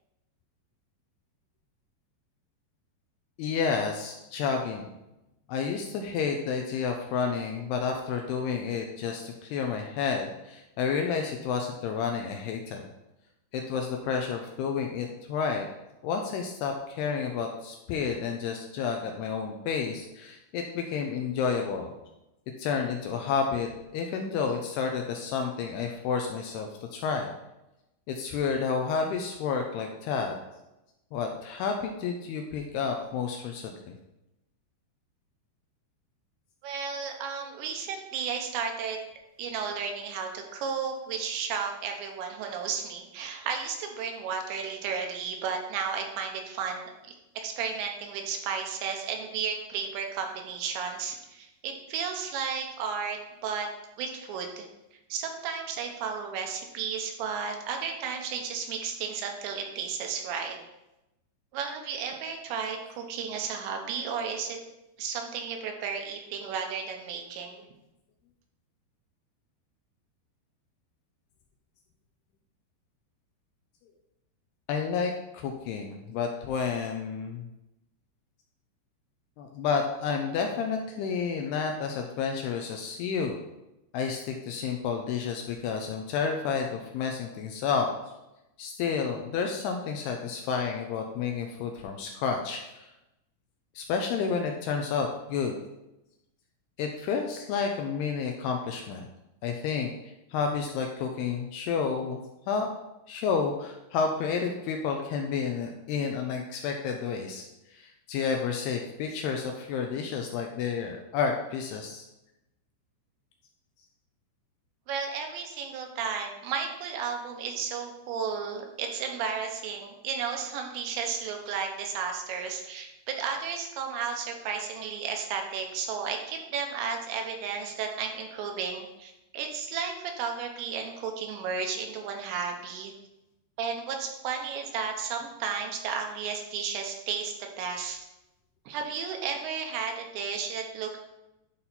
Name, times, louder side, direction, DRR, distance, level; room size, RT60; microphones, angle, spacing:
voice 1, 3.4-4.9 5.5-12.8 13.5-15.7 16.0-21.9 22.6-27.3 28.1-30.4 31.1-34.0 74.7-77.5 79.4-83.4 83.9-87.9 88.6-92.9 93.8-95.6 96.8-99.1 99.4-102.7 103.1-107.4 107.7-112.0, left 6 dB, 85° left, 3 dB, 2.4 m, -30 dB
voice 2, 36.6-39.0 39.4-53.7 54.0-54.7 55.1-60.6 61.5-64.6 65.0-67.7 114.9-132.9 133.6-138.0 138.7-141.0, right 6 dB, 80° right, 3 dB, 3.2 m, -33 dB
11.5 x 4.2 x 4.2 m, 0.93 s
omnidirectional pair, 5.2 m